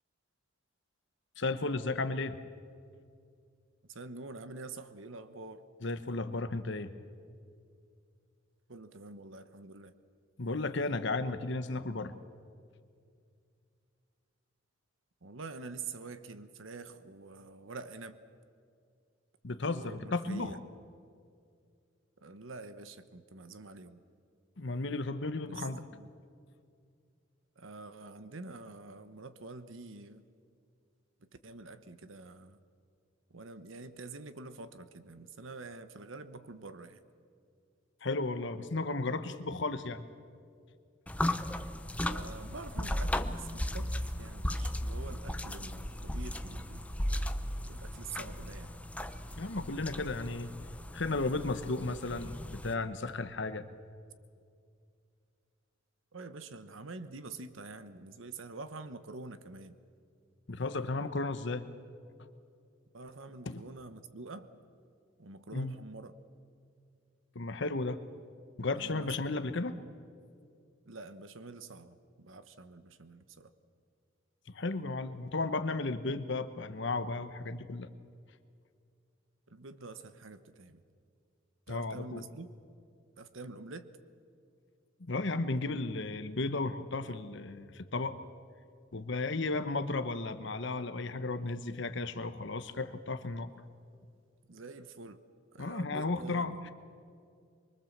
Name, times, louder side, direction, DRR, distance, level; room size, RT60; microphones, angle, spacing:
voice 1, 1.4-2.4 5.8-6.9 10.4-12.1 19.4-20.5 24.6-25.8 38.0-40.0 49.4-50.5 50.9-53.6 60.5-61.7 63.5-63.6 65.5-65.7 67.3-68.0 68.6-69.7 74.5-77.9 81.7-82.3 85.0-88.2 88.9-93.5 95.6-96.7, left 3 dB, 65° left, 10 dB, 1.0 m, -34 dB
voice 2, 3.9-5.6 8.7-9.9 15.2-18.2 19.7-20.6 22.2-24.0 25.5-26.1 27.6-30.2 31.4-32.6 33.3-37.0 42.0-46.8 47.7-48.7 56.1-59.8 62.9-64.5 65.2-66.1 68.7-69.5 70.9-73.5 79.5-80.8 81.7-82.6 83.2-83.9 94.5-95.2 95.5-96.6, right 3 dB, 80° right, 11 dB, 1.1 m, -46 dB
sound 1, 41.1-52.7, left 1 dB, 5° left, 0.7 m, -36 dB
24.5 x 23.0 x 7.4 m, 2.3 s
head